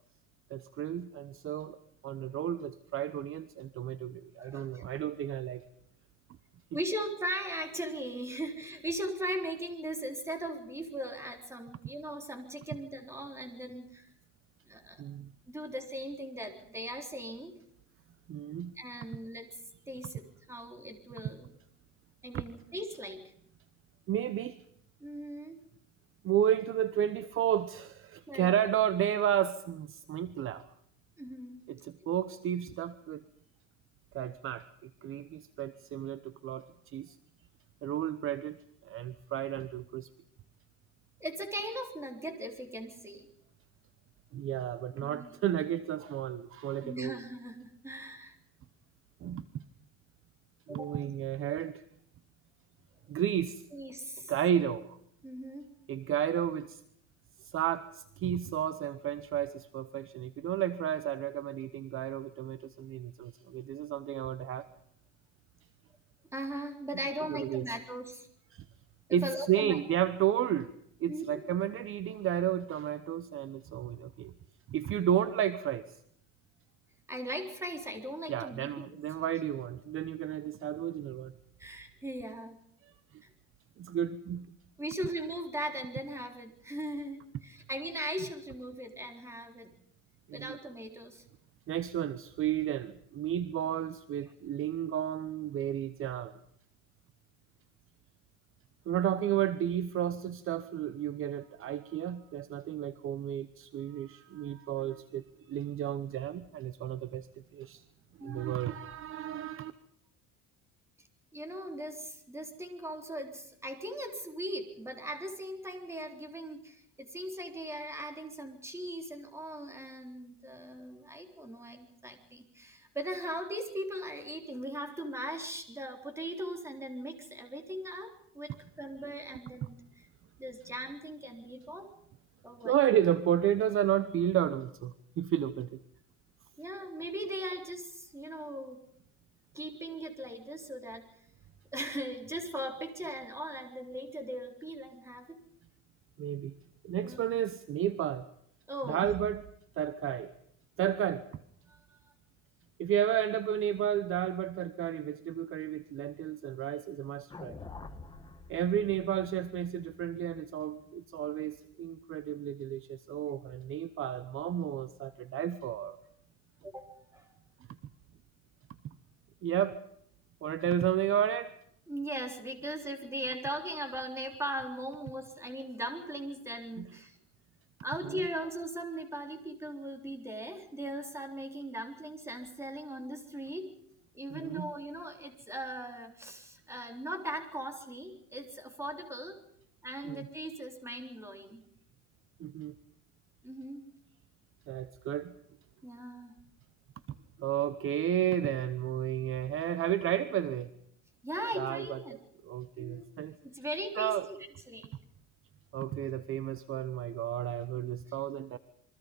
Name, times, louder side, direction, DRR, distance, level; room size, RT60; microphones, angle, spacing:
voice 1, 0.5-1.8 2.0-5.6 15.0-15.3 18.3-18.7 22.3-22.4 24.1-24.6 26.2-30.7 31.7-33.2 34.1-36.6 36.9-37.2 37.8-38.6 38.8-40.1 44.3-47.2 49.2-49.4 50.7-51.8 53.1-53.6 54.3-55.0 55.9-56.8 57.4-64.7 67.3-67.6 68.5-68.6 69.1-70.7 71.0-74.3 74.7-76.0 78.3-81.3 83.1-83.2 83.8-84.5 90.3-90.5 91.7-96.3 98.9-107.3 107.5-107.8 108.2-109.7 132.6-135.8 146.2-146.5 146.8-148.3 148.9-149.5 149.8-150.3 150.8-151.3 152.8-157.6 158.5-166.0 168.8-168.9 169.4-169.8 170.4-171.6 176.8-176.9 178.0-178.2 184.3-184.7 190.0-190.3 192.4-192.8 194.7-195.3 197.4-200.7 201.5-202.0 202.4-203.4 204.0-204.3 205.7-208.6, right 10 dB, 40° right, 14 dB, 0.9 m, -32 dB
voice 2, 4.4-4.8 6.7-14.1 14.7-15.0 15.5-17.5 18.7-19.6 19.9-21.5 22.2-23.3 25.0-25.6 28.3-28.5 31.2-31.6 41.2-43.3 45.0-45.3 46.8-48.4 50.7-50.9 53.7-54.3 55.2-55.7 66.3-68.3 69.1-69.8 71.1-71.4 77.1-78.9 81.6-82.6 83.2-83.3 84.8-89.7 90.3-91.2 108.2-108.6 111.3-130.1 130.4-131.9 132.4-132.8 136.6-138.8 139.5-141.1 141.7-145.4 147.0-147.4 148.7-149.1 151.7-152.0 166.6-167.3 171.9-177.2 177.8-183.7 184.1-189.4 189.8-191.6 193.4-193.8 195.8-196.3 201.2-202.2 202.8-203.0 203.4-204.4 204.7-204.9 207.7-207.9, right 1 dB, 10° right, 5 dB, 3.8 m, -39 dB
sound 1, 157.3-161.6, left 3 dB, 15° left, 1.6 m, -49 dB
28.0 x 23.5 x 5.3 m, 0.70 s
cardioid pair, 155°, 33 cm